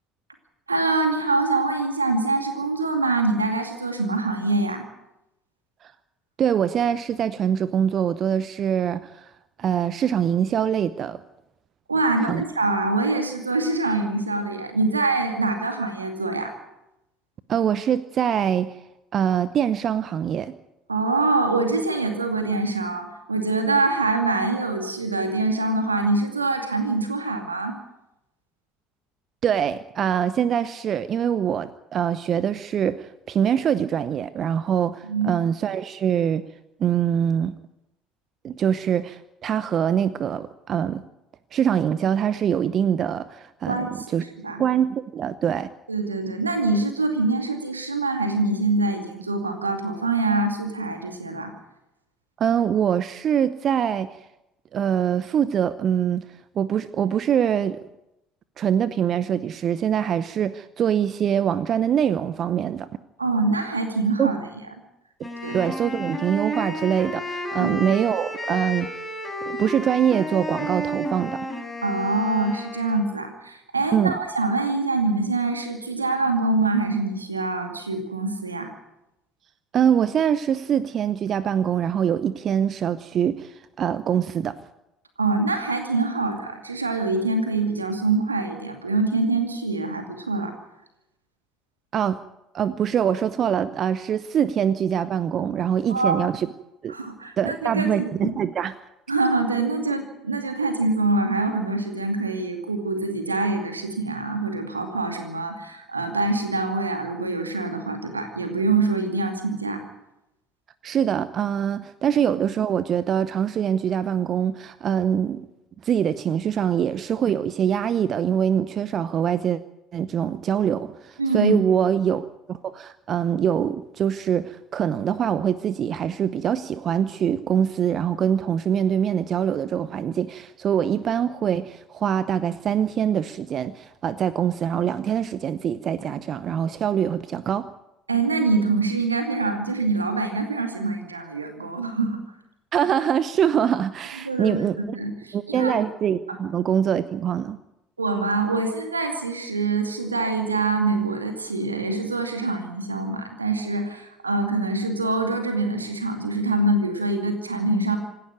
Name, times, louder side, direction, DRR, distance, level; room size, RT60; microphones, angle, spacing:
voice 1, 0.7-4.8 11.9-16.5 20.9-27.7 35.0-35.3 43.7-44.1 44.4-44.6 45.9-51.5 63.2-64.4 65.4-65.6 67.6-67.8 71.8-78.7 85.2-90.5 95.9-96.3 96.9-98.3 99.1-109.8 121.2-121.5 138.1-142.2 144.2-144.6 144.9-145.8 146.3-146.4 148.0-158.0, right 3 dB, 85° right, 6 dB, 2.4 m, -24 dB
voice 2, 6.4-9.3 9.6-11.2 12.2-12.4 17.5-18.8 19.1-20.5 29.4-36.4 36.8-37.5 38.4-41.0 41.5-44.2 44.6-45.7 52.4-54.2 54.7-56.2 56.5-57.8 58.6-62.9 64.2-64.3 65.5-68.9 69.5-71.4 73.9-74.1 79.7-84.6 91.9-92.2 92.5-96.5 96.8-96.9 97.4-98.7 110.8-115.4 115.8-119.6 119.9-137.7 142.7-144.8 145.3-147.6, right 8 dB, 45° right, 15 dB, 0.8 m, -24 dB
Wind instrument woodwind instrument, 65.2-73.1, equal, 15° left, 6.2 m, -32 dB
26.5 x 12.0 x 9.7 m, 0.89 s
figure-of-eight pair, 55°, 0 cm